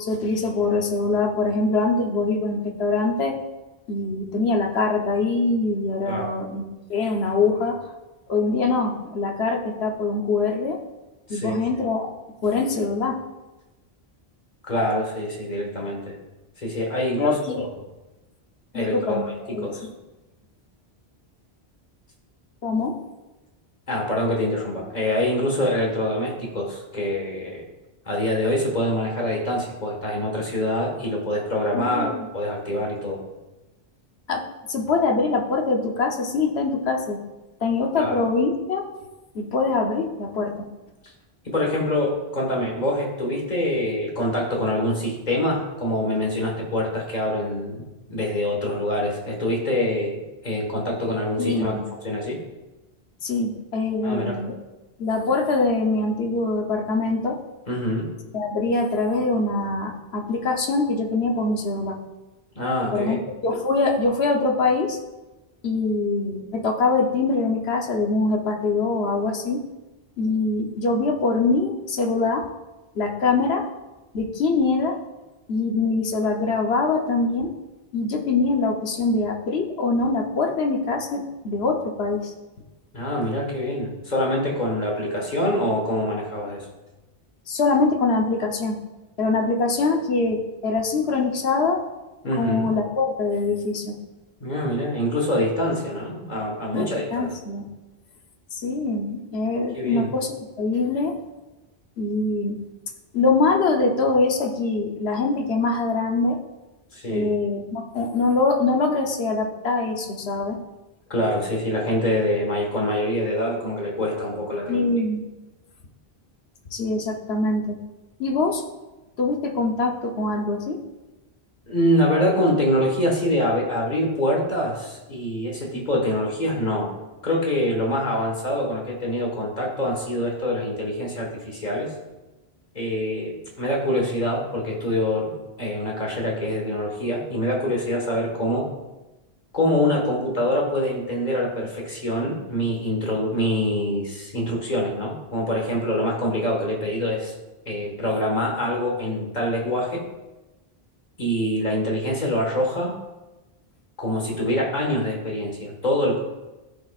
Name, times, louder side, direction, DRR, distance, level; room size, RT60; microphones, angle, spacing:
voice 1, 0.0-3.3 3.9-6.6 6.9-7.9 8.3-10.8 11.3-12.1 12.4-13.2 17.2-17.7 18.7-19.9 22.6-23.0 31.7-32.3 34.3-34.4 34.7-37.2 37.6-38.8 39.3-40.7 51.4-51.8 53.2-54.5 55.0-57.4 58.3-62.0 62.9-65.0 65.6-69.6 70.2-72.5 72.9-73.6 74.1-75.0 75.5-77.5 77.9-82.3 87.5-88.8 89.2-91.8 92.4-94.0 96.7-97.7 98.5-101.2 102.0-102.6 103.1-106.4 107.1-110.6 114.7-115.3 116.7-117.8 118.2-118.6 119.2-120.8, left 3 dB, 80° left, 2 dB, 1.2 m, -23 dB
voice 2, 11.3-11.8 14.6-16.2 16.6-17.7 18.7-19.9 23.9-27.7 28.0-33.2 37.9-38.2 41.4-51.7 52.0-52.4 54.0-54.4 57.7-58.1 62.5-63.2 82.9-86.7 92.2-92.7 94.4-97.3 99.7-100.1 106.9-107.3 111.1-114.9 121.7-126.9 127.2-131.9 132.7-138.7 139.5-147.3 147.6-150.0 151.2-153.0 154.0-156.2, left 1 dB, 45° left, -1 dB, 1.6 m, -25 dB
14.0 x 5.1 x 2.4 m, 1.1 s
omnidirectional pair, 1.1 m